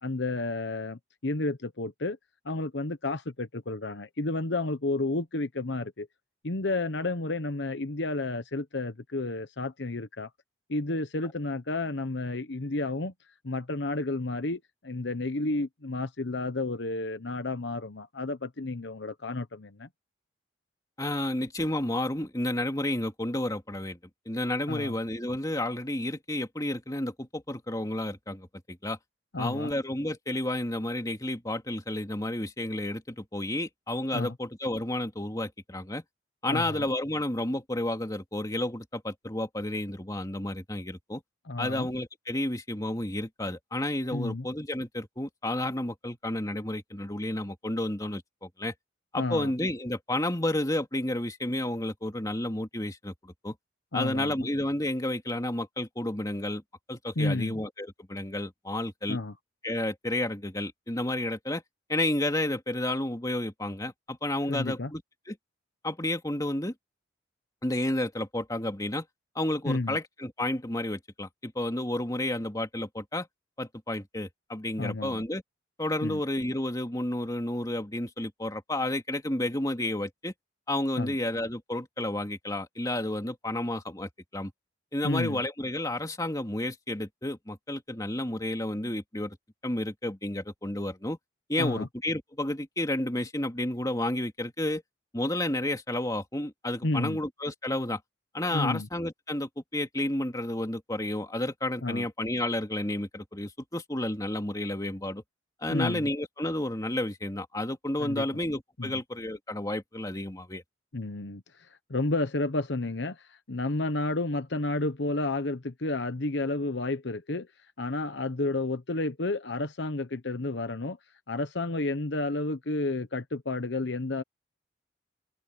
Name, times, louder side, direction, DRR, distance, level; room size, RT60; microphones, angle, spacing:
voice 1, 0.0-2.2 2.4-6.1 6.4-10.3 10.7-13.1 13.4-19.9 24.7-25.0 29.3-29.7 34.1-34.3 36.5-36.9 41.4-41.9 44.1-44.5 49.2-49.5 53.9-54.5 57.2-57.6 59.1-59.3 64.5-64.9 69.7-70.0 74.8-75.2 76.0-76.2 81.0-81.2 85.0-85.4 91.6-91.9 96.8-97.2 98.5-98.9 101.8-102.1 105.7-106.1 108.0-108.3 108.8-108.9 110.9-111.4 111.9-117.5 117.8-121.0 121.3-124.2, left 2 dB, 65° left, 1.1 m, -31 dB
voice 2, 21.0-24.0 24.3-29.0 29.4-36.0 36.4-41.2 41.6-48.7 49.1-53.5 53.9-56.6 56.9-59.2 59.6-61.6 61.9-65.0 65.3-65.4 65.8-66.7 67.6-69.1 69.3-73.3 73.6-75.4 75.8-80.3 80.7-84.5 84.9-89.4 89.6-91.2 91.5-94.8 95.1-98.0 98.3-105.2 105.6-110.6, left 1 dB, 20° left, 2.5 m, -31 dB
open air
head